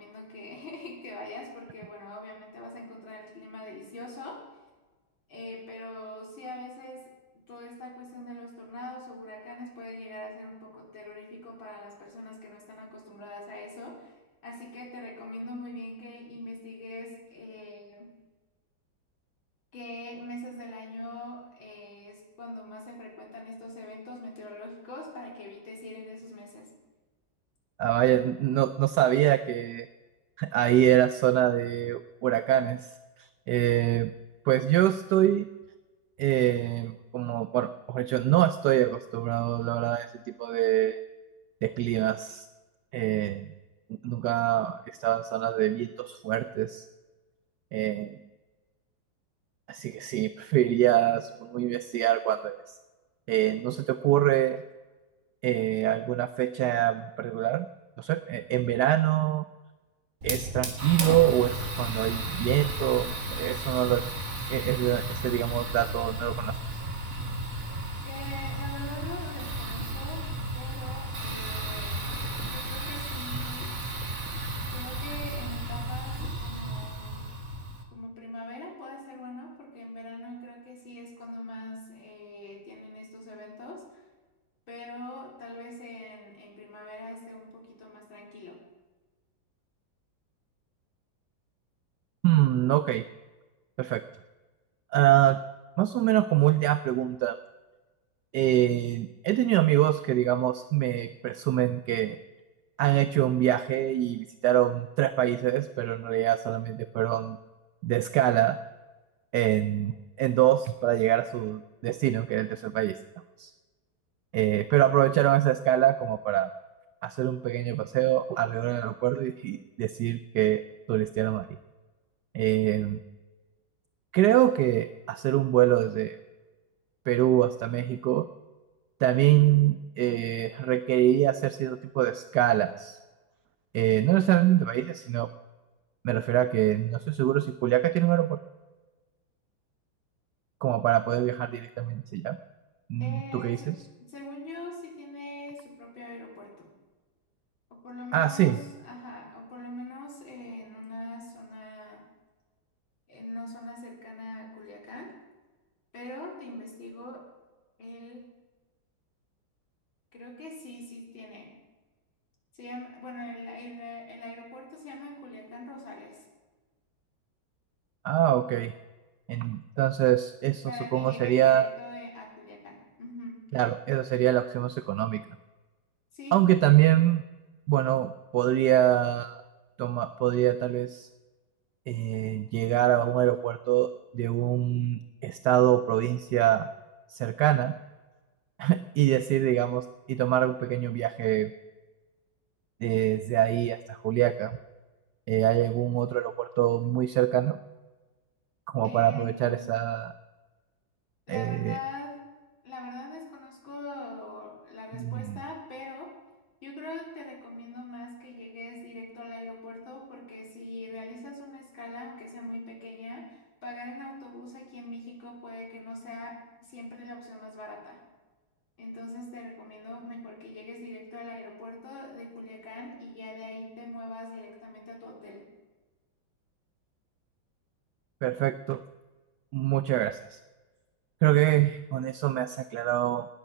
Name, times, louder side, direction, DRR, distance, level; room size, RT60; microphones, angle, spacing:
voice 1, 0.0-4.4 5.3-7.0 7.3-14.2 14.4-18.2 19.7-26.7 68.0-70.3 70.5-73.7 74.7-77.4 77.9-84.1 84.7-88.6 143.0-143.7 144.1-146.7 147.7-152.0 153.1-155.1 155.9-157.2 157.8-158.3 160.1-161.5 162.5-166.2 170.7-173.4 176.1-176.4 198.8-199.8 201.3-202.2 202.6-206.1 206.6-218.1 218.8-225.5, left 2 dB, 75° left, 1 dB, 3.9 m, -42 dB
voice 2, 27.8-29.9 30.4-32.9 33.2-34.1 34.5-35.5 36.2-40.1 40.4-41.0 41.6-42.5 42.9-43.5 44.0-46.8 47.7-48.2 49.7-52.7 53.3-54.6 55.4-57.7 58.0-59.4 60.2-64.0 64.5-66.8 92.2-93.0 93.8-94.0 94.9-95.4 95.8-97.4 98.3-102.2 102.8-107.4 107.8-108.6 109.3-113.0 113.4-113.5 114.3-116.5 117.0-120.6 120.9-121.5 122.3-123.0 124.1-126.2 127.1-128.2 129.0-133.0 133.7-135.3 136.0-138.4 140.6-142.4 142.9-143.7 148.1-148.5 168.0-168.7 169.3-171.7 173.5-175.2 176.3-177.2 177.7-179.4 179.8-181.1 181.9-186.7 187.1-187.7 188.6-191.5 192.8-194.6 195.3-197.6 198.7-200.1 201.3-201.8 205.0-205.4 228.2-228.8 229.5-230.4 231.2-233.3, right 14 dB, 75° right, 14 dB, 1.0 m, -25 dB
Fire, 60.2-77.8, right 1 dB, 45° right, 2.3 m, -34 dB
19.0 x 8.2 x 6.1 m, 1.2 s
omnidirectional pair, 2.2 m